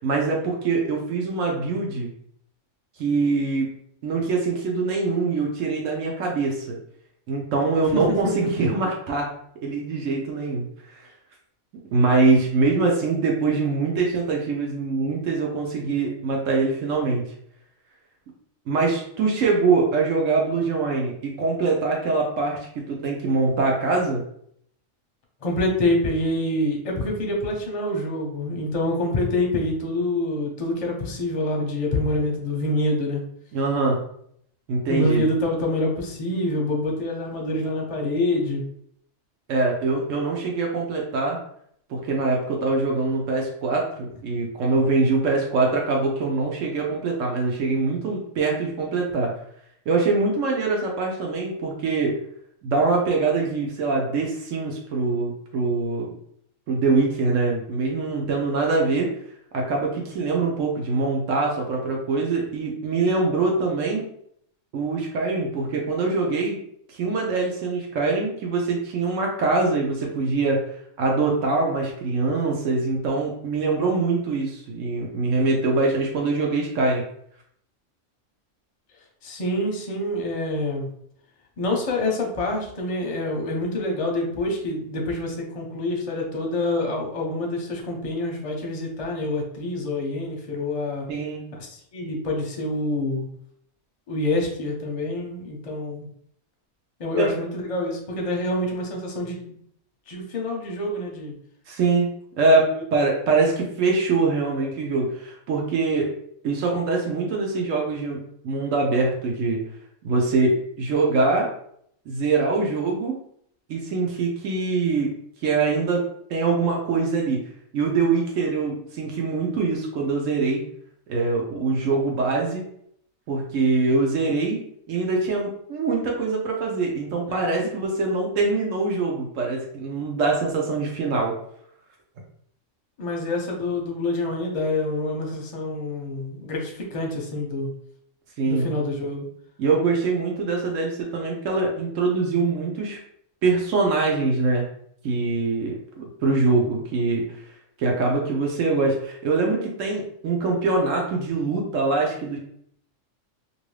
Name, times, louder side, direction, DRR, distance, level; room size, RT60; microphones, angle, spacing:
voice 1, 0.0-2.1 3.0-3.7 4.0-6.8 7.3-9.3 9.6-11.1 11.9-17.3 18.7-24.2 33.5-34.0 34.7-35.2 39.5-41.4 41.9-49.3 49.9-52.2 52.6-56.1 56.7-59.1 59.5-64.0 64.7-66.6 66.9-77.0 91.1-91.4 97.2-97.3 101.7-102.1 102.4-106.1 106.4-109.6 110.0-111.5 112.1-113.2 113.7-115.1 115.4-116.0 116.3-120.7 121.1-122.6 123.3-124.6 124.9-131.3 138.4-138.7 139.6-143.0 143.4-144.7 145.0-147.4 147.8-152.4, right 3 dB, 75° right, -1 dB, 1.0 m, -23 dB
voice 2, 7.9-8.7 25.4-33.2 34.9-38.6 79.2-80.9 81.6-91.1 91.6-93.3 94.1-96.1 97.0-99.4 100.1-101.3 102.7-102.8 127.3-127.7 133.0-137.7 138.5-139.3, left 1 dB, 35° left, 1 dB, 0.6 m, -26 dB
2.6 x 2.6 x 3.1 m, 0.68 s
omnidirectional pair, 1.4 m